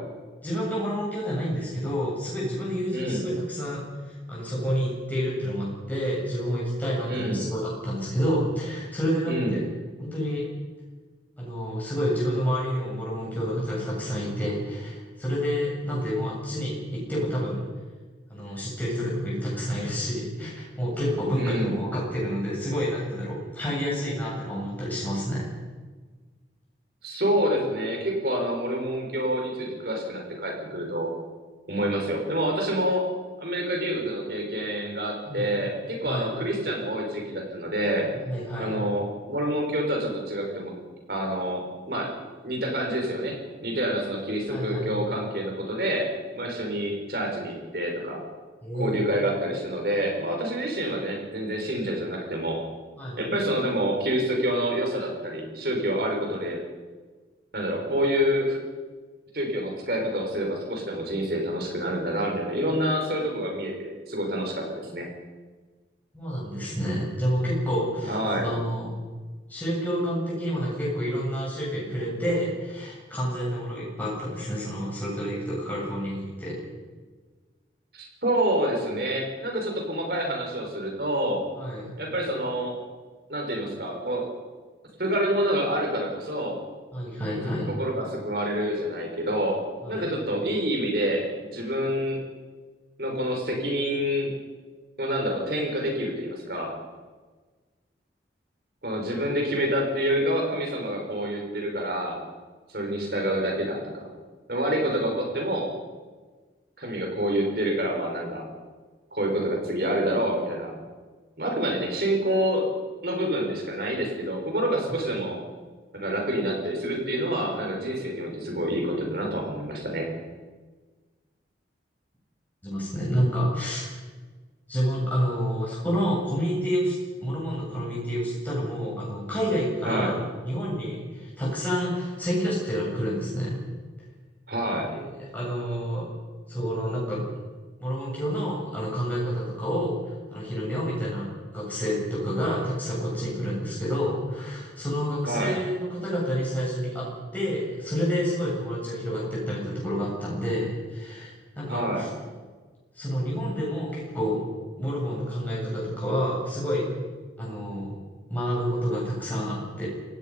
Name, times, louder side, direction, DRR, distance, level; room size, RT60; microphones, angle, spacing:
voice 1, 0.4-9.7 10.0-10.4 11.4-17.6 18.3-25.5 35.3-35.4 36.0-36.2 38.2-38.7 44.5-44.8 48.6-49.0 53.0-53.2 66.1-69.0 69.5-76.6 81.6-81.9 86.9-87.7 89.8-90.1 122.6-123.9 124.7-127.0 127.2-130.2 130.4-133.6 134.8-136.0 136.5-137.2 137.8-147.1 147.3-152.1 152.9-154.4 154.8-156.9 157.4-157.9 158.3-159.9, equal, 10° left, -6 dB, 7.6 m, -29 dB
voice 2, 2.9-3.2 7.1-7.5 9.2-9.6 21.4-21.8 27.0-31.1 31.7-33.0 33.4-38.1 38.6-40.7 41.1-42.1 42.4-46.1 46.3-48.2 48.7-52.6 53.2-56.6 57.5-58.6 59.3-65.1 68.0-68.5 77.9-81.4 82.0-82.7 83.3-84.2 85.0-86.6 87.8-92.2 93.0-94.3 95.0-96.7 98.8-102.2 102.7-104.1 104.5-105.7 106.8-108.4 109.1-110.7 111.4-112.7 113.0-115.4 115.9-120.1 129.8-130.1 134.5-134.9 145.3-145.5 151.7-152.0, equal, 60° right, 1 dB, 6.2 m, -27 dB
27.5 x 17.5 x 5.7 m, 1.4 s
head